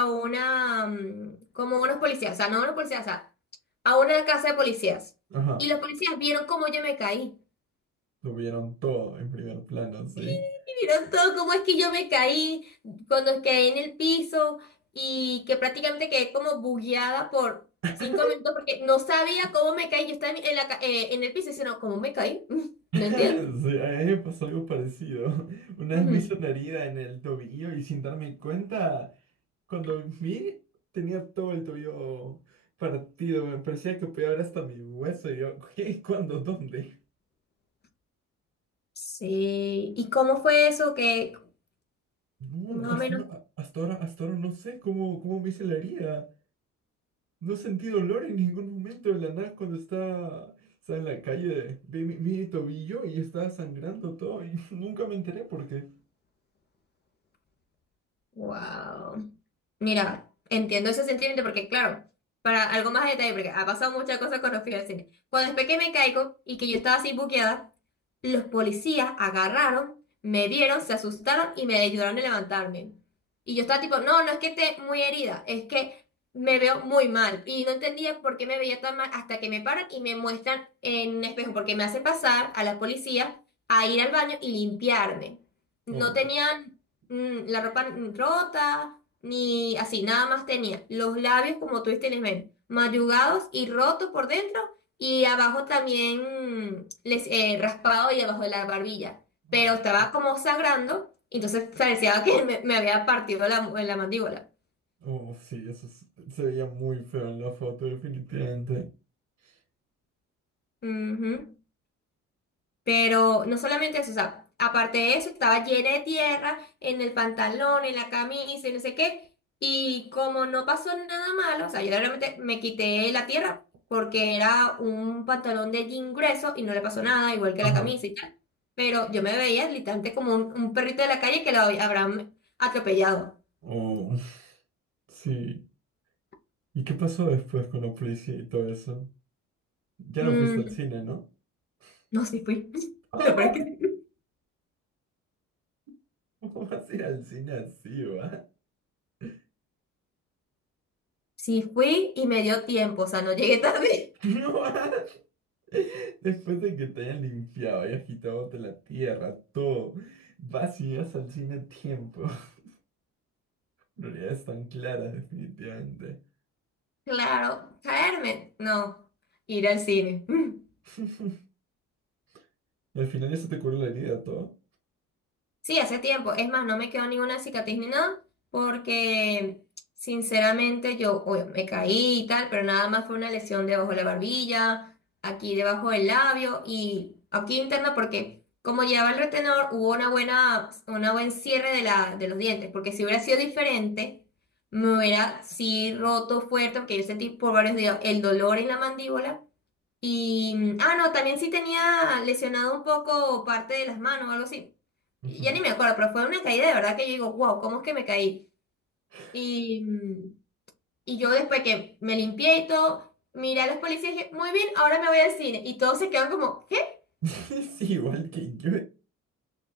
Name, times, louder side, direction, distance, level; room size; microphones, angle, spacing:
voice 1, 0.0-3.3 3.8-5.0 5.6-7.3 10.3-14.7 15.0-17.6 18.0-18.3 18.7-22.7 22.9-23.4 25.9-26.2 39.0-41.4 42.7-43.2 58.4-59.2 59.8-60.2 60.5-62.0 62.4-65.0 65.3-67.7 68.2-69.9 70.2-72.9 73.5-76.0 76.3-83.4 83.7-85.4 85.9-86.7 87.1-88.9 89.2-92.4 92.7-94.7 95.0-99.2 99.5-104.4 110.8-111.5 112.9-119.2 119.6-123.6 123.9-128.3 128.8-132.3 132.6-133.3 140.2-140.7 142.1-142.9 143.2-143.6 151.4-154.1 167.1-169.0 169.5-170.6 175.7-178.2 178.5-179.6 180.1-184.9 185.2-188.3 188.6-194.2 194.7-199.4 200.0-204.6 205.3-208.4 209.3-210.3 211.1-213.1 213.3-216.9, left 3 dB, 35° left, 0.7 m, -26 dB
voice 2, 5.3-5.6 8.2-10.4 17.8-18.3 22.9-29.1 29.7-30.6 30.9-32.4 32.8-36.9 42.4-46.2 47.4-50.5 50.9-55.9 85.9-86.2 99.5-99.8 105.0-108.9 127.6-127.9 133.6-134.5 135.1-135.6 136.7-139.1 140.0-141.2 141.8-142.0 143.1-143.6 146.4-148.4 149.2-149.4 154.2-155.2 155.7-162.5 164.0-166.2 170.9-171.4 172.9-174.5 205.2-205.6 209.1-209.4 217.2-218.8, right 5 dB, 60° right, 1.5 m, -31 dB
6.5 x 2.3 x 2.2 m
cardioid pair, 90°, 30 cm